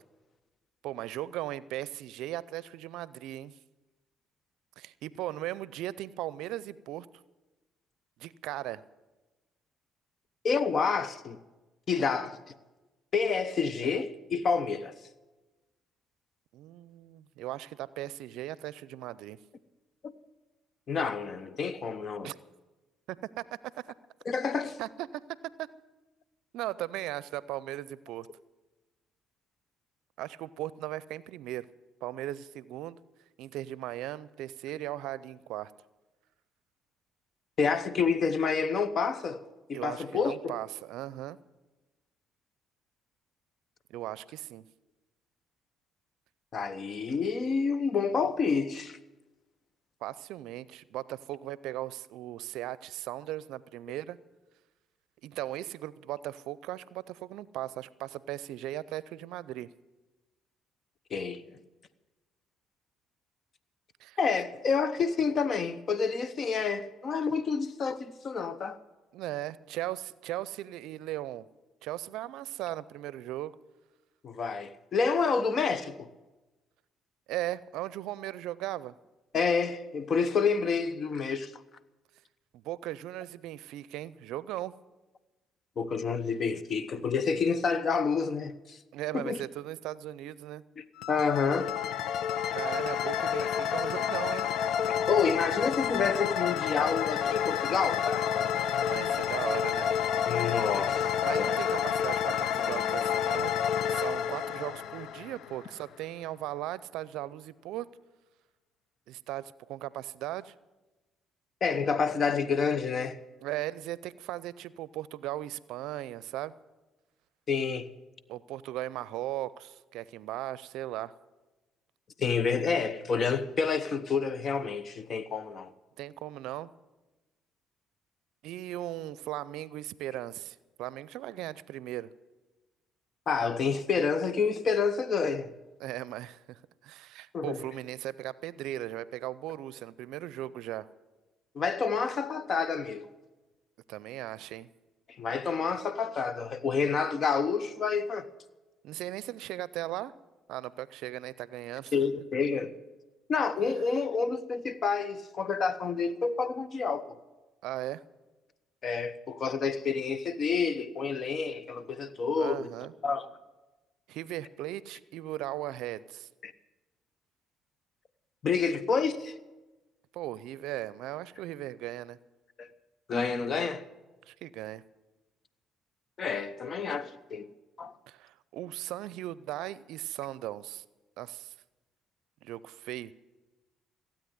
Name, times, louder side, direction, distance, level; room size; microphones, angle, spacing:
voice 1, 0.8-3.5 4.8-7.1 8.2-8.8 16.5-19.4 22.2-22.4 23.1-23.4 23.8-23.9 24.8-25.2 25.6-25.7 26.5-28.3 30.2-31.7 32.0-33.0 33.4-35.7 39.7-41.4 43.9-44.6 50.0-54.2 55.2-59.7 64.0-64.2 69.1-71.5 71.8-73.6 77.3-78.9 82.5-84.7 88.9-90.6 92.5-94.5 98.8-99.9 101.2-103.5 103.9-107.9 109.1-110.5 113.4-116.5 118.3-121.1 126.0-126.7 128.4-132.1 135.8-140.9 143.9-144.7 148.8-150.1 150.5-151.9 153.6-153.9 157.6-158.0 162.4-162.9 164.1-166.3 170.1-172.2 174.3-174.8 178.1-180.8 181.2-181.5 182.4-183.1, right 14 dB, 75° right, 0.5 m, -38 dB
voice 2, 10.4-11.4 11.9-12.4 13.1-14.9 20.9-22.3 24.3-24.8 37.6-39.4 39.7-40.6 46.5-49.0 61.1-61.4 64.2-68.8 74.2-76.1 79.3-81.5 85.8-88.8 89.1-89.4 90.8-91.7 94.8-98.3 100.3-101.1 101.3-101.6 111.6-113.2 117.5-117.9 122.2-125.7 133.3-135.5 137.3-137.6 141.5-143.1 145.2-148.3 151.9-152.7 153.3-157.2 158.8-162.7 163.0-163.3 166.4-166.5 168.4-169.3 172.6-172.7 173.1-173.8 176.2-177.5 177.8-177.9, left 5 dB, 50° left, 1.0 m, -29 dB
sound 1, 91.0-105.8, left 9 dB, 70° left, 0.6 m, -29 dB
16.0 x 8.8 x 9.4 m
supercardioid pair, 60°, 0 cm